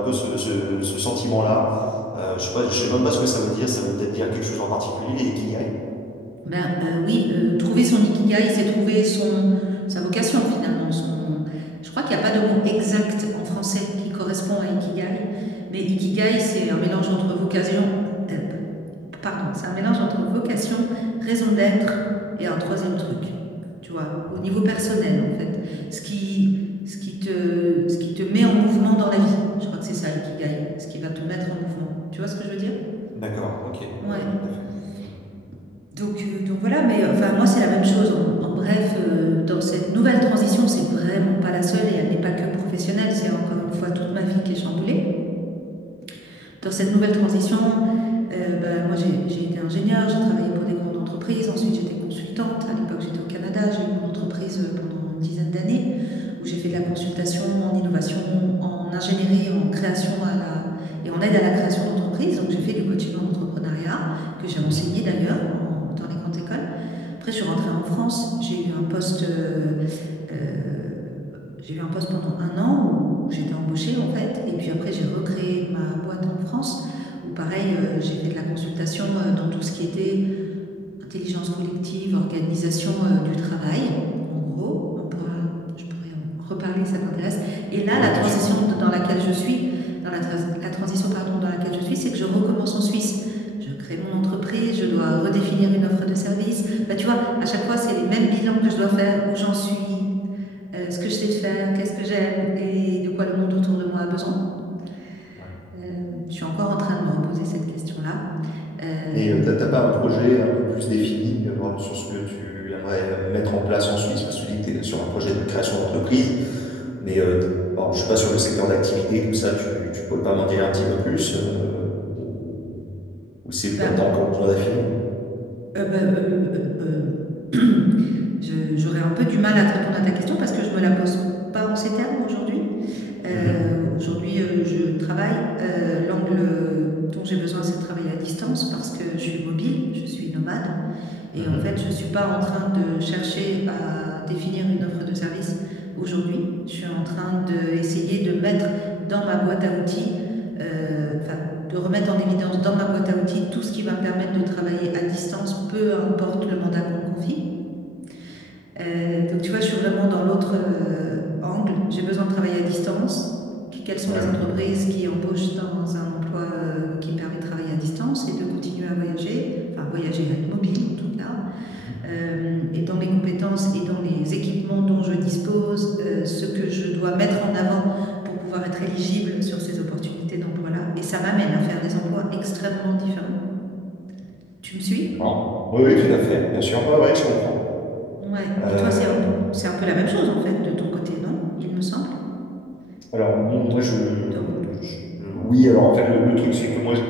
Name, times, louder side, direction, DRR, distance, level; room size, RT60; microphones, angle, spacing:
voice 1, 0.0-5.7 33.2-34.3 35.0-35.2 56.8-56.9 64.6-64.8 87.9-88.6 105.4-105.6 109.1-117.4 117.8-122.8 123.4-124.9 133.3-133.6 141.4-141.6 164.1-164.3 171.9-172.0 185.2-185.4 185.7-187.6 188.6-189.3 193.1-197.0, equal, 30° left, -1 dB, 0.9 m, -21 dB
voice 2, 6.4-11.7 11.9-17.9 18.3-18.4 19.2-22.0 22.4-23.3 23.9-26.5 26.9-30.6 30.9-32.7 34.0-34.3 35.9-45.0 46.2-70.9 71.6-80.4 81.1-84.0 84.2-85.5 86.0-100.1 100.7-104.3 105.0-105.2 105.7-108.2 108.5-109.8 123.7-123.9 125.7-127.1 127.5-131.2 131.5-146.4 146.7-150.2 150.6-157.4 158.2-158.5 158.8-163.2 163.9-169.4 169.8-183.3 184.6-185.1 188.2-189.2 189.5-192.1 194.3-194.6, right 1 dB, 60° right, 0 dB, 1.0 m, -22 dB
11.5 x 3.8 x 4.6 m, 2.6 s
head